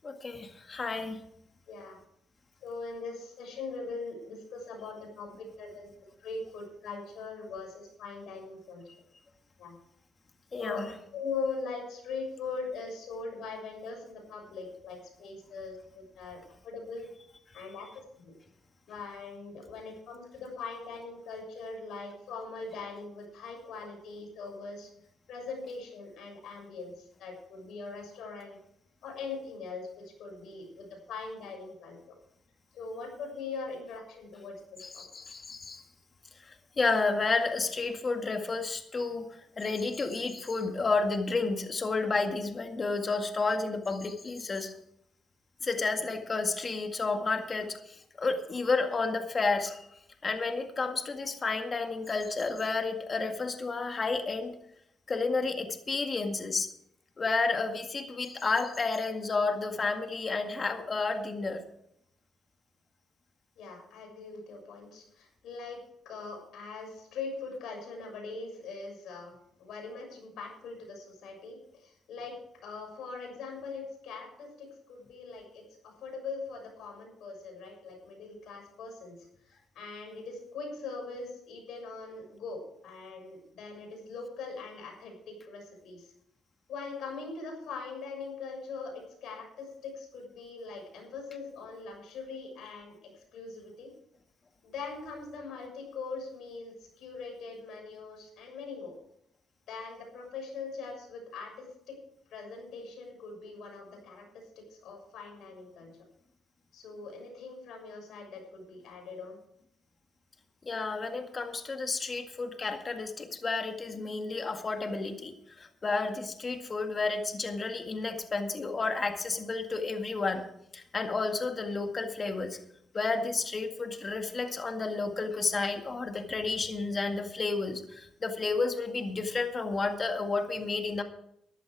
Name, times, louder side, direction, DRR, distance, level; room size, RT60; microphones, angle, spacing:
voice 1, 0.0-1.2 10.5-10.9 34.8-35.8 36.5-39.3 39.6-44.7 45.6-49.9 50.2-54.5 55.1-56.7 57.2-61.6 110.7-120.4 120.7-122.6 122.9-131.0, left 3 dB, 35° left, 5 dB, 1.9 m, -31 dB
voice 2, 1.7-2.0 2.6-5.9 6.2-8.8 9.6-9.7 10.6-10.8 11.1-17.1 17.5-18.3 18.8-24.9 25.3-28.6 29.0-32.1 32.7-34.5 34.9-35.0 63.6-65.8 66.0-72.3 72.6-79.2 79.5-86.1 86.7-93.9 94.6-98.9 99.7-102.0 102.3-104.3 104.7-105.9 106.7-109.4, left 4 dB, 75° left, 2 dB, 6.6 m, -41 dB
14.5 x 11.0 x 4.9 m, 0.73 s
cardioid pair, 90°, 0 cm